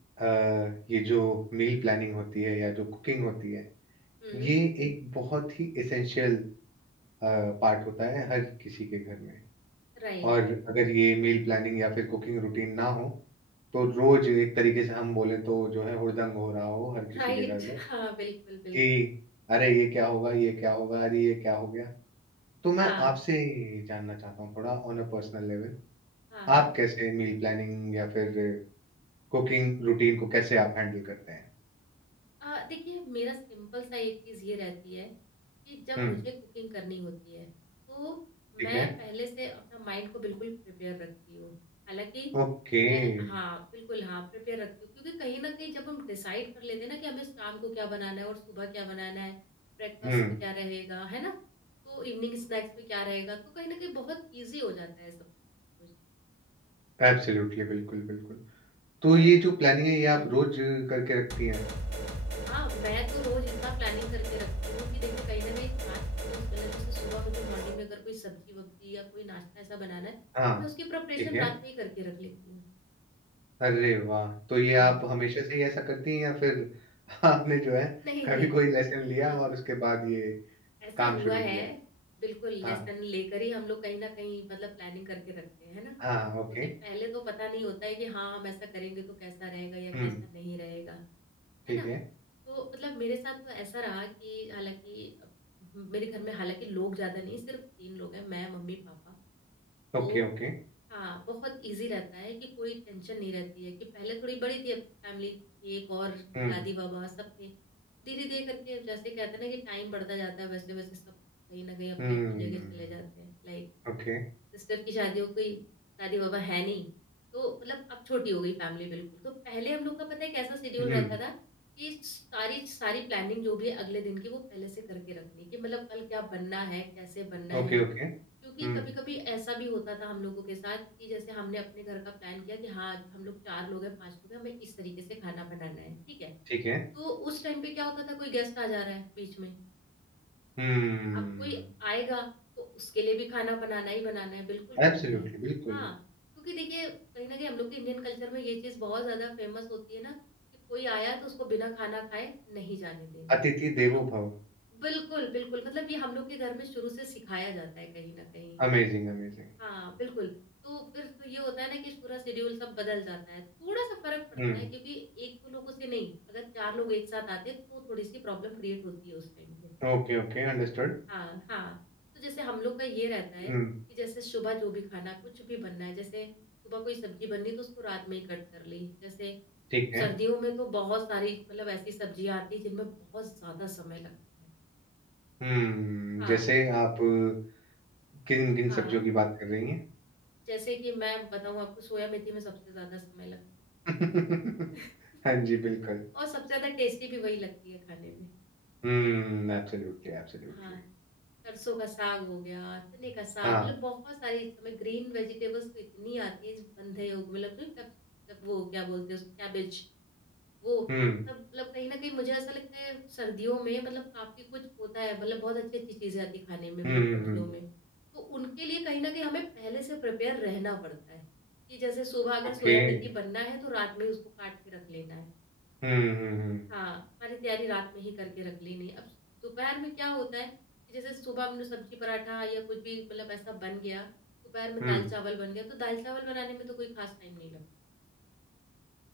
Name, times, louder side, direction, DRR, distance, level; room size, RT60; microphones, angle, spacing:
voice 1, 0.2-3.6 4.3-6.4 7.2-9.3 10.2-13.1 13.7-17.1 17.4-17.8 18.7-19.1 19.5-21.9 22.6-25.7 26.5-28.6 29.3-31.4 36.0-36.1 38.6-38.9 42.3-42.5 42.7-43.3 50.0-50.3 57.0-58.4 59.0-61.6 70.3-70.6 71.3-71.5 73.6-76.6 77.1-77.9 78.3-80.3 81.0-81.6 82.6-82.8 86.0-86.7 89.9-90.2 91.7-92.0 99.9-100.5 106.3-106.6 112.0-112.9 113.8-114.2 120.8-121.1 127.5-128.1 128.6-128.8 136.5-136.8 140.6-141.6 144.8-145.8 153.3-154.3 158.6-159.3 164.4-164.6 169.8-170.9 173.4-173.7 179.7-180.1 185.4-187.3 188.3-189.8 193.9-194.4 195.2-196.0 198.8-200.5 203.4-203.7 210.9-211.2 216.8-217.4 222.6-223.0 225.8-226.6 234.8-235.0, right 2 dB, 30° right, -3 dB, 2.1 m, -27 dB
voice 2, 4.2-4.5 10.0-10.3 17.1-18.8 22.8-23.1 26.3-26.7 32.4-35.1 35.6-37.5 37.9-38.2 38.5-41.5 41.9-42.3 42.8-44.7 45.0-49.3 49.8-51.3 51.8-55.1 55.8-55.9 59.1-59.4 60.1-60.4 62.4-70.1 70.5-72.6 74.7-74.9 78.0-78.5 79.2-79.4 80.8-81.8 82.2-85.9 86.8-91.0 91.7-91.9 92.5-95.3 95.6-99.1 100.0-100.2 100.9-105.4 105.6-107.1 107.4-107.5 108.0-110.9 111.5-113.6 114.5-115.6 116.0-116.9 117.3-121.3 121.8-127.8 128.4-134.9 135.2-136.3 136.9-139.5 141.1-142.3 142.6-145.3 145.7-145.9 146.4-150.1 150.7-153.4 153.8-154.0 154.7-158.6 159.6-160.3 160.6-169.7 171.1-171.8 172.1-173.5 173.9-176.3 176.6-179.3 179.9-184.1 184.4-184.5 186.2-186.5 188.7-189.0 190.5-193.4 194.7-194.9 196.1-198.3 200.5-200.8 201.4-207.8 208.3-209.8 210.6-210.8 211.3-217.6 218.1-221.2 221.7-225.3 226.7-228.9 229.4-230.5 230.9-234.1 234.5-237.6, left 1 dB, 55° left, -4 dB, 3.2 m, -37 dB
sound 1, 61.3-67.8, right 1 dB, 60° right, 2.9 m, -35 dB
5.1 x 5.1 x 5.8 m, 0.38 s
head